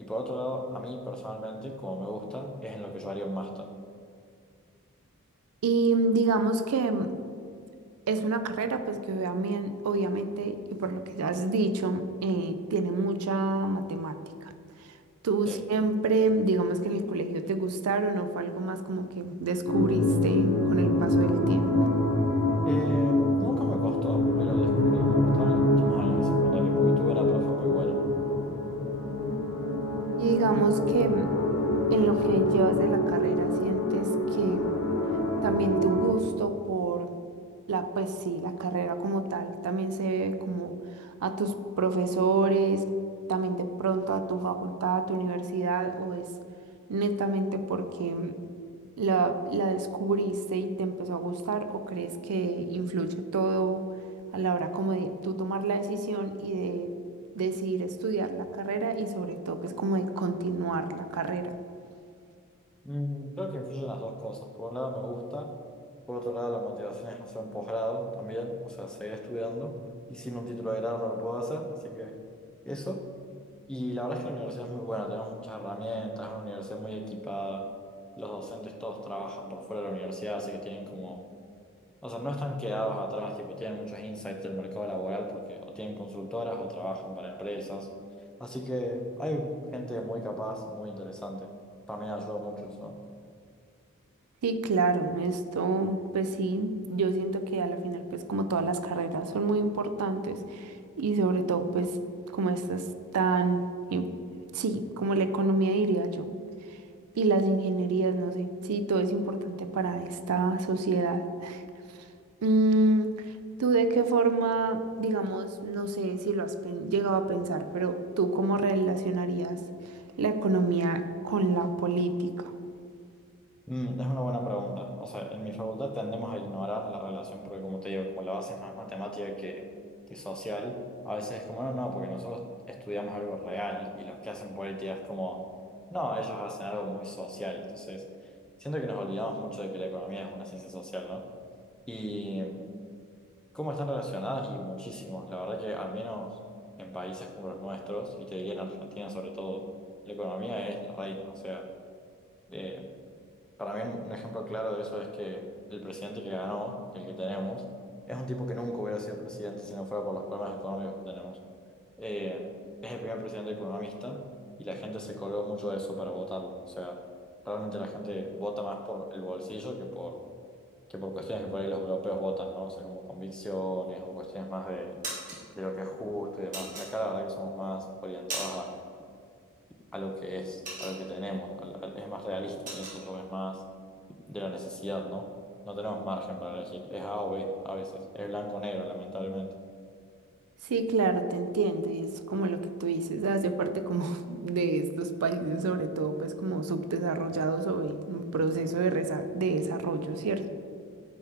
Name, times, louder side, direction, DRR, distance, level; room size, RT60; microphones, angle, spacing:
voice 1, 0.0-3.7 15.5-15.7 22.6-28.0 62.8-65.5 66.1-69.8 70.1-72.3 72.7-73.1 73.7-77.7 78.2-81.2 82.0-87.9 88.4-91.5 91.9-93.0 123.7-129.7 130.1-135.5 135.9-138.1 138.6-141.3 141.9-142.7 143.5-146.4 146.8-149.7 150.1-151.7 152.5-152.9 153.6-157.7 158.1-161.4 162.0-162.5 162.8-164.3 164.6-167.0 167.4-170.2 170.9-175.0 175.5-178.8 179.9-183.6 184.3-185.3 185.7-189.6, equal, 5° left, 3 dB, 0.5 m, -35 dB
voice 2, 5.6-7.1 8.1-14.5 15.2-21.7 30.2-31.3 31.9-34.7 35.4-37.1 37.7-42.8 43.3-46.3 46.9-48.3 49.0-53.8 54.3-56.9 57.4-61.6 94.4-101.9 102.3-102.8 103.1-103.6 103.9-104.1 104.5-106.3 107.2-111.6 112.4-113.1 113.6-119.6 120.2-122.5 190.6-200.5, right 3 dB, 80° right, 10 dB, 0.4 m, -28 dB
sound 1, 19.7-36.1, left 1 dB, 70° left, 0.7 m, -25 dB
sound 2, 174.0-174.4 174.8-175.4 176.5-177.4 177.8-178.8 179.0-179.3 179.7-181.4 181.8-181.9 182.2-183.0, right 2 dB, 35° right, 1.8 m, -38 dB
9.0 x 4.5 x 3.6 m, 2.2 s
head